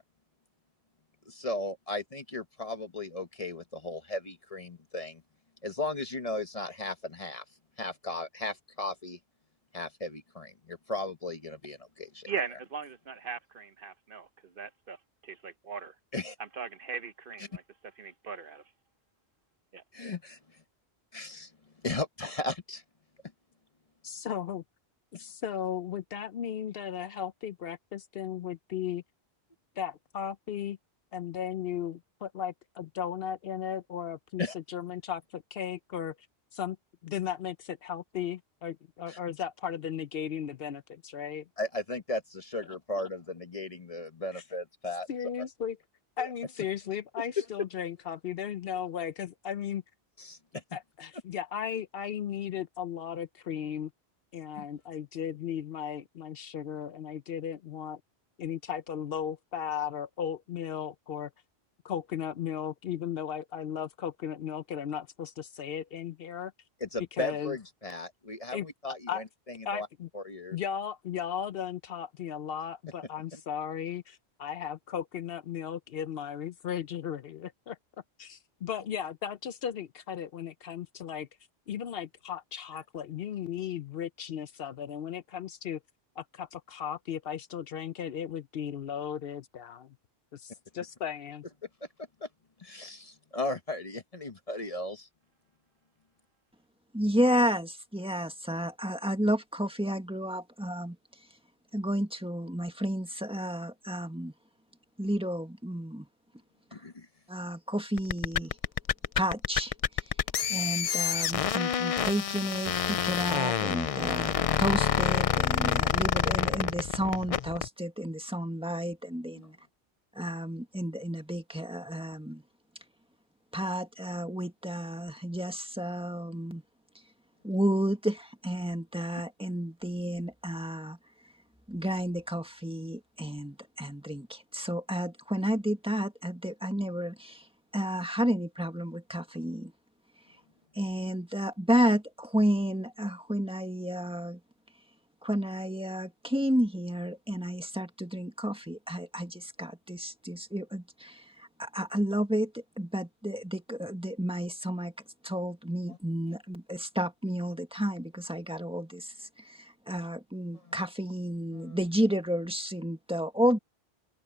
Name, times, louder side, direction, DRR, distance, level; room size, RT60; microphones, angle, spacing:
voice 1, 1.3-5.2 5.6-7.4 7.8-9.2 9.7-12.3 16.1-16.3 19.9-20.4 21.1-21.5 21.8-22.8 34.4-34.6 39.1-39.2 41.6-45.1 46.2-46.3 47.4-47.5 50.2-50.6 54.6-54.7 66.8-69.2 69.6-69.9 70.1-70.6 73.3-73.4 92.2-92.3 92.6-95.1 106.7-107.1 155.9-156.0 160.6-160.8 161.5-161.8, left 2 dB, 35° left, 1.1 m, -36 dB
voice 2, 12.3-15.0 15.2-15.9 16.4-17.6 18.0-18.6 19.7-19.8, right 6 dB, 60° right, 1.0 m, -39 dB
voice 3, 24.0-24.6 25.1-29.0 29.8-30.8 31.1-36.2 36.5-36.8 37.0-41.5 43.0-43.1 44.3-44.4 45.1-45.8 46.2-49.8 50.7-53.9 54.3-58.0 58.4-61.3 61.8-66.5 67.1-67.5 68.5-68.7 69.1-69.2 69.6-70.1 70.5-77.8 78.2-81.3 81.7-85.8 86.2-90.0 90.3-91.4, left 9 dB, 70° left, 0.8 m, -36 dB
voice 4, 96.9-100.9 101.7-104.3 105.0-106.1 107.3-108.5 109.1-109.7 110.5-119.6 120.1-122.4 123.5-126.6 127.4-131.0 131.7-137.4 137.7-139.7 140.7-144.4 145.2-154.9 155.2-163.6, equal, 5° right, 1.7 m, -31 dB
sound 1, 108.0-117.7, left 8 dB, 55° left, 0.4 m, -28 dB
open air
omnidirectional pair, 1.1 m